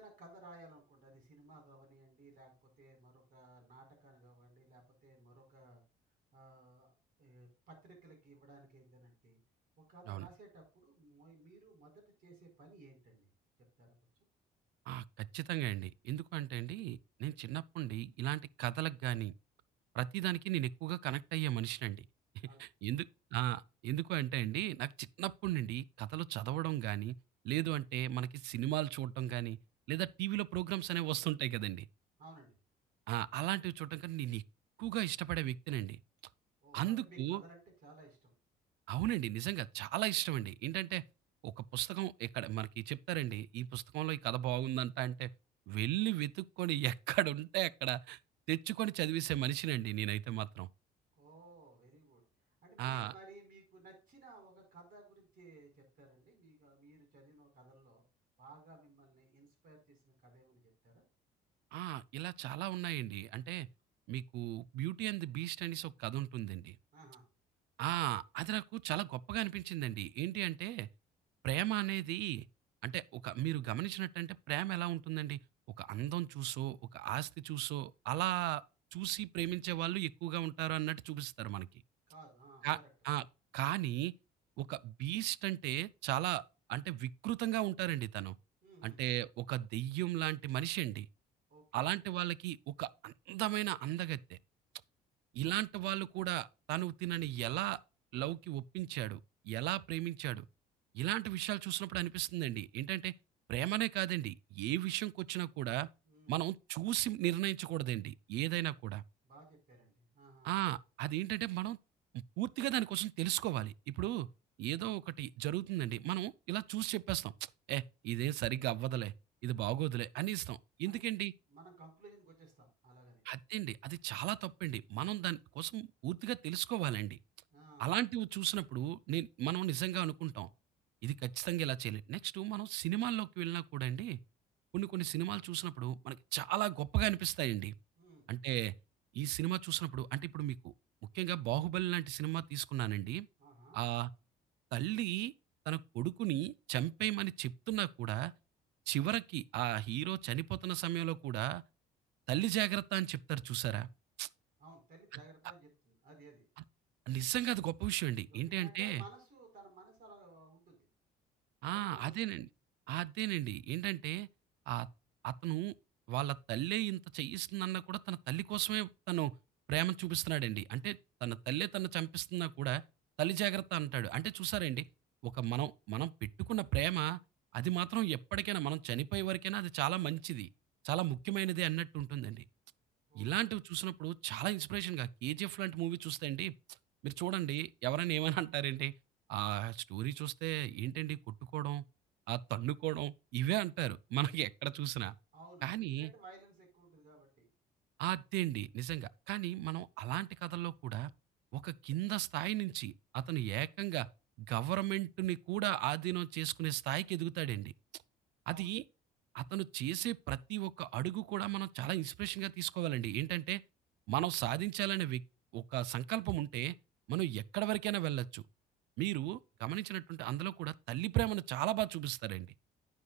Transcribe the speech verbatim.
కథ రాయాలనుకోండి, అది సినిమా కావనివ్వండి, లేకపోతే మరొక నాటకాలు కావండి, లేకపోతే మరొక పత్రికలకి ఇవ్వడానికి ఏంటంటే ఒక కథ రాసేటప్పుడు మీరు మొదట చేసే పని ఏంటండి చెప్తారా కొంచెం? ఆ! ఖచ్చితంగా అండి. ఎందుకు అంటే అండి, నేను చిన్నప్పుండి ఇలాంటి కథలకు గాని, ప్రతిదానికి నేనెక్కువగా కనెక్ట్ అయ్యే మనిషినండి. ఎందు ఆ! ఎందుకు అంటే అండి, నాకు చిన్నప్పటి నుండి కథలు చదవడం గాని, లేదు అంటే మనకి సినిమాలు చూడటం గాని, లేదా టీవీలో ప్రోగ్రామ్స్ అనేవి వస్తుంటాయి కదండీ! అవునండి. ఆ! అలాంటివి చూడటం కానీ నేనెక్కువగా ఇష్టపడే వ్యక్తినండి. ఓహ్! అంటే అందుకు మీకు కథలంటే చాలా ఇష్టం. అవునండి. నిజంగా చాలా ఇష్టమండి. ఏంటంటే, ఒక పుస్తకం ఇక్కడ మనకి చెప్తారండి. ఈ పుస్తకంలో ఈ కథ బాగుందంట అంటే, వెళ్లి వెతుక్కొని ఎక్కడుంటే అక్కడ తెచ్చుకొని చదివేసే మనిషినండి నేనైతే మాత్రం. ఓహ్! Very good. అంటే ఆ! మరి మీకు నచ్చిన ఒక కథ గురించి చెప్తారండి? మీకు మీరు చదివిన కథల్లో బాగా మిమ్మల్ని ఇన్‌స్పైర్ చేసిన కథ ఏమైనా చెప్తారా? ఆ! ఇలా చాలా ఉన్నాయండి. అంటే మీకు 'బ్యూటీ అండ్ ది బీస్ట్' అనేసి ఒక కథుంటుందండి. ఆహా! ఆ! అది నాకు చాలా గొప్పగా అనిపించిందండి. ఏంటి అంటే, ప్రేమ అనేది అంటే ఒక మీరు గమనించినట్టంటే ప్రేమ ఎలా ఉంటుందండి? ఒక అందం చూసో, ఒక ఆస్తి చూసో, అలా చూసి ప్రేమించే వాళ్ళు ఎక్కువగా ఉంటారు అన్నట్టు చూపిస్తారు మనకి. కాదు. ఆ! క కరెక్ట్. ఆ! కానీ ఒక బీస్ట్ అంటే చాలా అంటే వికృతంగా ఉంటారండి తను. హుహు. అంటే ఒక దెయ్యం లాంటి మనిషి అండి. ఓకే. అలాంటి వాళ్ళకి ఒక అందమైన అందగత్తె. ఇలాంటి వాళ్ళు కూడా తను తినని ఎలా లవ్‌కి ఒప్పించాడు, ఎలా ప్రేమించాడు, ఇలాంటి విషయాలు చూసినప్పుడు అనిపిస్తుందండి. ఏంటంటే ప్రేమనే కాదండి, ఏ విషయంకొచ్చినా కూడా హ్మ్. మనం చూసి నిర్ణయించకూడదండి ఏదైనా కూడా. బా చెప్పారండి. ఆహా! ఆ! అదేంటంటే మనం పూర్తిగా దాని కోసం తెలుసుకోవాలి. ఇప్పుడు ఏదో ఒకటి జరుగుతుందండి. మనం ఇలా చూసి చెప్పేస్తాం. "ఏ ఇదేం సరిగ్గా అవ్వదులే, ఇది బాగోదులే" అనేస్తాం. మనం ఎందుకండి? మనం కంక్లూజన్‌కొచ్చేస్తాం అలాగని. అదండి. అది చాలా తప్పండి. మనం దాని కోసం పూర్తిగా తెలుసుకోవాలండి. ఆ! అలాంటివి చూసినప్పుడు నేను మనం నిజంగా అనుకుంటాం. ఇది ఖచ్చితంగా ఇలా చేయాలి. నెక్స్టు మనం సినిమాల్లోకి వెళ్ళినా కూడా అండి, కొన్ని కొన్ని సినిమాలు చూసినప్పుడు మనకి చాలా గొప్పగా అనిపిస్తాయండి. హ్మ్. అంటే ఈ సినిమా చూసినప్పుడు అంటే ఇప్పుడు మీకు ముఖ్యంగా 'బాహుబలి' లాంటి సినిమా తీసుకున్నానండి. ఆహా! ఆహ్, తల్లి తన కొడుకుని చంపేయమని చెప్తున్నా కూడా, చివరకి ఆ హీరో చనిపోతున్న సమయంలో కూడా తల్లి జాగ్రత్త అని చెప్తారు చూసారా? అవును. తల్లి జాగ్రత్త అని చెప్తుంది. అది అది. నిజంగా అది గొప్ప విషయం అండి. ఏంటి అంటే ఎందుకంటే మనసు తన మనసు అలా ఉంటుంది. ఆ! తల్లి మనసు. అదేనండి. అదేనండి. ఏంటంటే ఆహ్, అతను వాళ్ళ తల్లే ఇంత చేయిస్తుందన్నా కూడా తన తల్లి కోసమే తను ప్రేమను చూపిస్తున్నాడండి. అంటే తన తల్లే తనను చంపిస్తున్నా కూడా తల్లి జాగ్రత్త అంటాడు. అంటే చూసారండి ఒక మనం మనం పెట్టుకున్న ప్రేమ అది మాత్రం ఎప్పటికైనా మనం చనిపోయే వరకైనా అది చాలా మంచిది. చాలా ముఖ్యమైనది అన్నట్టు ఉంటుందండి. ఓకే. ఇలాంటివి చూసినప్పుడు చాలా ఇన్‌స్పిరేషన్‌గా 'కేజీఎఫ్' లాంటి మూవీ చూస్తే అండి, మీరు చూడండి ఎవరైనా ఏమైనా అంటారేంటి, ఆ స్టోరీ చూస్తే ఏంటండి కొట్టుకోవడం, ఆ తన్నుకోవడం ఇవే అంటారు. మనకి ఎక్కడ చూసినా. అవును. కానీ ఎందుకంటే వయలెన్స్ ఎక్కువుంటది కాబట్టి. అదే అండి నిజంగా. కానీ మనం అలాంటి కథల్లో కూడా ఒక కింద స్థాయి నుంచి అతను ఏకంగా గవర్నమెంట్‌ని కూడా ఆధీనం చేసుకునే స్థాయికి ఎదుగుతాడండి. అది అవును. అతను చేసే ప్రతి ఒక్క అడుగు కూడా మనం చాలా ఇన్స్పిరేషన్‌గా తీసుకోవాలండి. ఏంటంటే, మనం సాధించాలనే వ్యక్ ఒక సంకల్పం ఉంటే, మనం ఎక్కడి వరకైనా వెళ్ళొచ్చు. మీరు గమనించినట్టుంటే అందులో కూడా తల్లి ప్రేమను చాలా బా చూపిస్తారండి.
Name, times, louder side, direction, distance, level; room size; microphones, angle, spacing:
voice 1, 0.0-5.8 6.3-9.4 9.8-13.3 13.8-13.9 22.4-22.6 22.9-23.0 32.2-32.6 36.6-38.3 51.2-52.2 52.6-58.0 58.4-61.0 66.9-67.2 82.1-82.7 88.6-89.0 91.5-91.9 106.0-106.4 109.2-110.6 120.8-121.1 121.5-123.2 127.5-127.9 138.0-138.3 143.4-143.8 154.6-156.5 158.3-160.9 161.7-162.2 183.1-183.5 195.3-197.5 208.4-208.8, right 3 dB, 60° right, 4.7 m, -57 dB
voice 2, 14.9-19.3 19.9-22.0 22.6-27.2 27.4-29.6 29.9-31.8 33.1-34.4 34.8-36.0 36.7-37.4 38.9-41.0 41.4-45.3 45.7-48.2 48.5-50.7 52.8-53.1 61.7-63.7 64.1-66.8 67.8-70.9 71.4-72.5 72.8-75.4 75.8-78.6 78.9-81.7 82.6-82.8 83.0-83.2 83.5-84.1 84.6-86.4 86.7-88.3 88.8-91.1 91.7-94.4 95.3-97.8 98.1-99.2 99.4-100.5 100.9-103.1 103.5-105.9 106.3-109.0 110.4-111.8 112.4-114.3 114.6-117.3 117.7-119.1 119.4-121.3 123.3-127.2 127.8-130.5 131.0-134.2 134.7-137.7 138.3-138.7 139.1-140.7 141.1-143.3 143.7-144.1 144.7-145.3 145.7-148.3 148.9-151.6 152.3-153.9 154.2-154.3 157.1-159.0 161.6-162.5 162.9-164.3 164.7-164.9 165.2-165.7 166.1-169.3 169.7-172.8 173.2-174.9 175.2-177.2 177.5-180.5 180.8-182.4 183.1-186.5 187.0-188.9 189.3-191.8 192.3-195.1 195.6-196.1 198.0-201.1 201.5-204.1 204.4-207.7 208.5-208.8 209.3-213.6 214.1-215.2 215.5-216.7 217.1-218.4 219.0-222.5, right 15 dB, 80° right, 0.4 m, -35 dB
9.9 x 9.5 x 2.3 m
cardioid pair, 110°, 17 cm